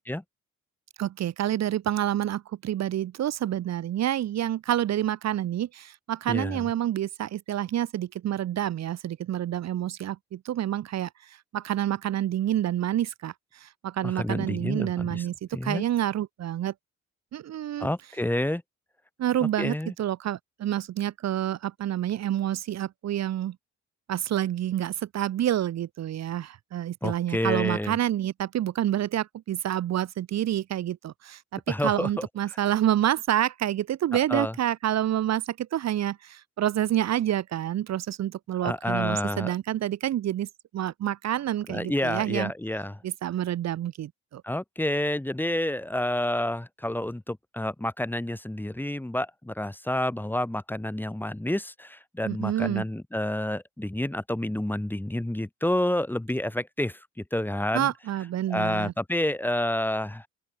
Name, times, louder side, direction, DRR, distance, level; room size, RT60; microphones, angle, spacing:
voice 1, 1.0-16.7 17.3-17.9 19.2-23.6 24.1-42.5 43.0-44.4 52.2-52.8 57.7-58.9, right 12 dB, 60° right, 0.9 m, -28 dB
voice 2, 6.3-6.6 14.0-15.2 15.5-15.8 17.8-18.6 19.4-19.9 27.0-27.9 31.7-32.3 34.3-34.5 38.6-39.5 41.7-43.0 44.4-57.9 58.5-60.3, left 1 dB, 5° left, 1.4 m, -29 dB
open air
cardioid pair, 90°, 30 cm